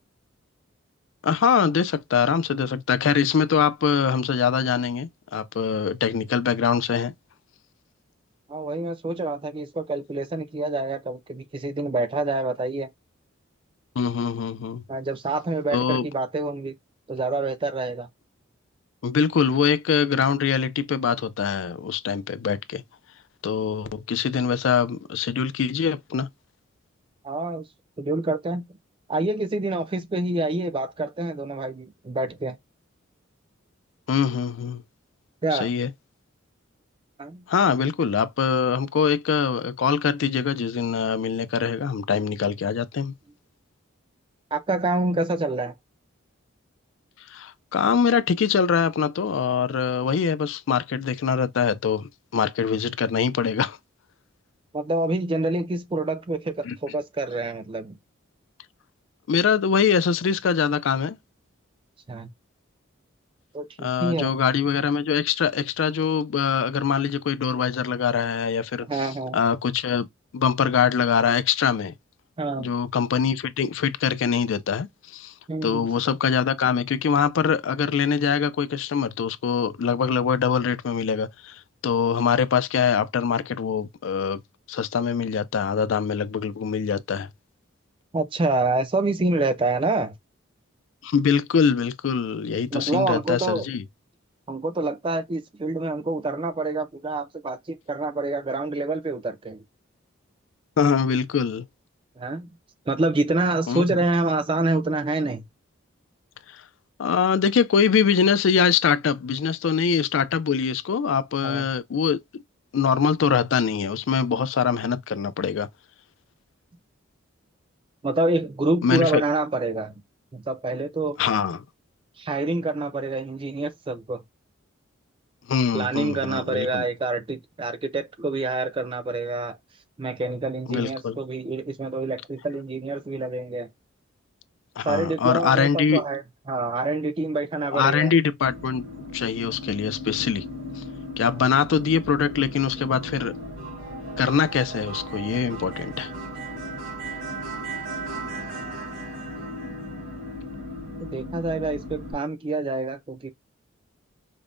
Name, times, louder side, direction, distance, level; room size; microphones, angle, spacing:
voice 1, 1.2-7.1 14.0-14.8 15.7-16.0 19.0-22.8 23.4-26.3 34.1-34.8 35.5-35.9 37.5-43.1 47.3-53.8 56.6-56.7 59.3-61.2 63.8-69.0 69.3-70.1 70.3-71.9 72.6-74.9 75.1-75.3 75.6-81.6 81.8-84.4 84.7-87.3 91.0-93.8 100.8-101.6 103.7-103.9 106.5-106.6 107.0-112.2 112.7-115.7 118.8-119.2 121.2-121.6 125.5-126.8 130.7-131.2 134.8-136.0 137.7-140.4 140.8-140.9 141.2-143.3 144.2-146.1, left 6 dB, 65° left, 0.4 m, -23 dB
voice 2, 8.5-12.9 14.9-16.7 17.1-18.1 27.2-27.7 28.0-28.7 29.1-32.6 35.4-35.7 37.2-37.5 44.5-45.7 54.7-58.0 62.1-62.3 63.5-64.3 68.9-69.4 72.4-72.7 75.5-75.9 88.1-90.1 92.7-93.7 94.5-99.6 102.2-102.5 102.9-105.4 111.4-111.7 118.0-120.0 120.3-121.2 122.2-124.2 125.7-129.6 130.0-133.7 134.8-136.2 136.5-138.1 147.1-147.4 151.1-153.3, right 2 dB, 25° right, 0.3 m, -27 dB
sound 1, 138.4-152.1, right 1 dB, 85° right, 2.5 m, -36 dB
5.2 x 2.1 x 2.5 m
head